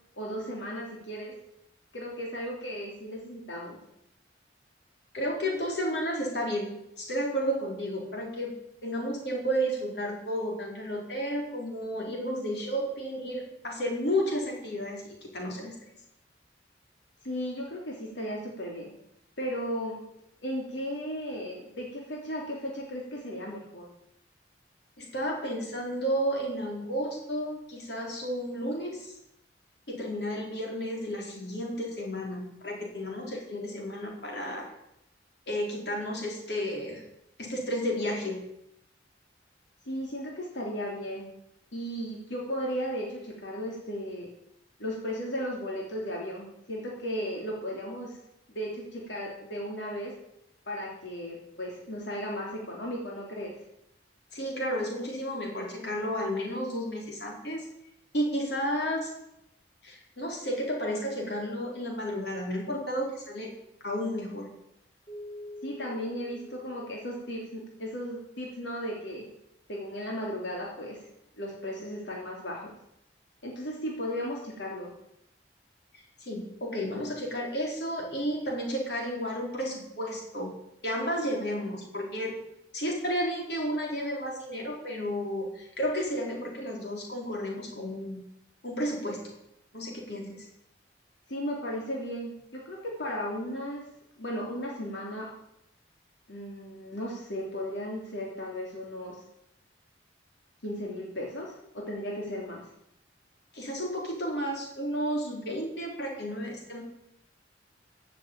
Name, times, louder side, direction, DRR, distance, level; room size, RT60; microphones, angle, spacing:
voice 1, 0.2-1.3 1.9-3.8 17.2-18.9 19.4-20.0 20.4-23.9 39.8-41.2 41.7-44.3 44.8-48.2 48.5-50.1 50.7-53.5 65.6-69.2 69.7-71.0 71.4-72.7 73.4-74.9 91.3-93.8 94.2-95.3 96.3-99.2 100.6-102.6, equal, 85° left, -3 dB, 3.1 m, -35 dB
voice 2, 5.1-6.7 7.0-8.5 8.8-15.8 25.0-29.1 29.9-34.7 35.5-37.0 37.4-38.4 54.3-57.7 58.1-59.1 59.8-63.5 63.8-64.5 75.9-80.5 80.8-82.3 82.7-88.2 88.6-89.3 89.7-90.5 103.5-106.8, equal, 60° left, -1 dB, 4.3 m, -32 dB
Keyboard (musical), 65.1-68.0, left 1 dB, 25° left, 3.3 m, -46 dB
15.0 x 7.6 x 8.8 m, 0.81 s
head